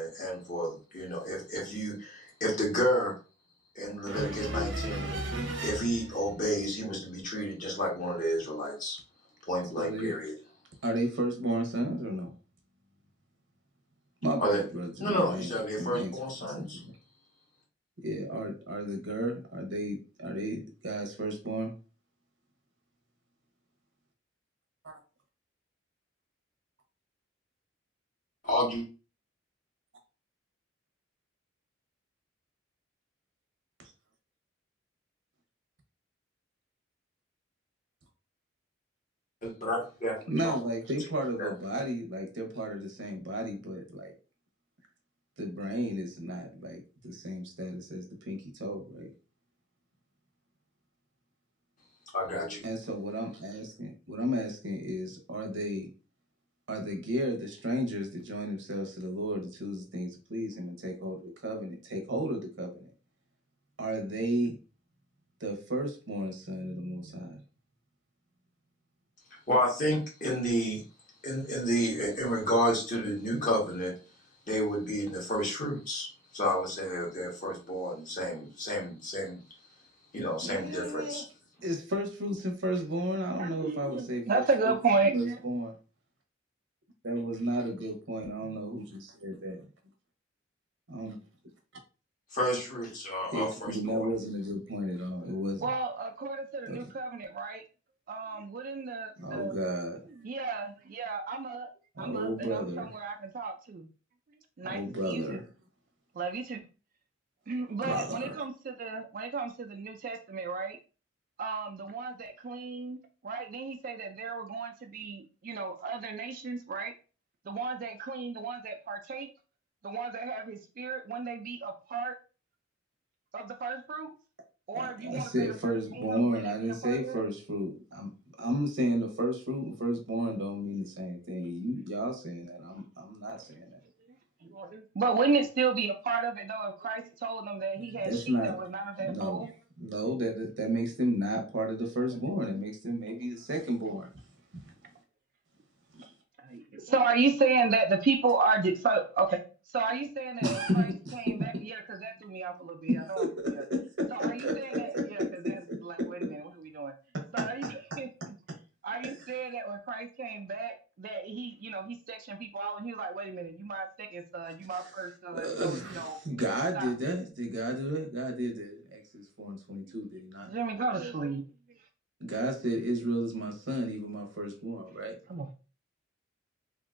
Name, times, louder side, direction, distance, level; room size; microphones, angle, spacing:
voice 1, 0.0-3.1 3.8-5.2 5.6-9.0 9.5-10.3 14.4-14.6 15.0-16.8 28.4-28.8 39.4-40.2 40.4-40.5 41.4-41.5 52.1-52.7 69.5-70.8 71.2-73.9 74.5-76.1 76.3-79.4 80.1-81.2 92.3-94.0, equal, 45° left, 1.4 m, -31 dB
voice 2, 4.1-6.1 9.8-10.2 10.8-12.3 14.2-16.9 18.0-21.7 40.3-44.1 45.4-49.1 52.6-55.9 56.7-62.9 63.8-64.6 65.4-67.4 80.4-81.2 81.6-84.8 85.1-85.7 87.0-89.7 90.9-91.2 93.3-95.7 96.7-96.9 99.2-100.0 102.0-102.9 104.6-105.5 107.8-108.3 124.7-128.1 128.4-133.8 138.0-138.6 139.0-139.5 139.8-144.1 145.9-146.1 150.4-151.2 151.5-151.6 152.9-155.3 155.7-155.8 157.4-157.7 159.0-159.3 164.7-170.5 172.2-175.2, right 1 dB, 75° right, 0.9 m, -33 dB
voice 3, 83.4-85.4 95.6-97.6 98.1-99.5 100.2-101.7 102.0-103.9 104.6-105.4 106.2-106.7 107.5-110.8 111.4-113.0 113.2-116.9 117.5-119.3 119.8-122.2 123.3-124.1 124.7-126.5 126.8-127.2 134.4-139.5 146.4-149.4 149.7-150.9 151.1-153.3 153.6-153.7 154.1-156.9 157.3-157.6 158.0-158.3 158.8-166.2 166.7-166.9 169.7-169.9 170.4-171.4 175.3-175.5, right 4 dB, 45° right, 0.4 m, -32 dB
3.6 x 2.6 x 2.5 m
head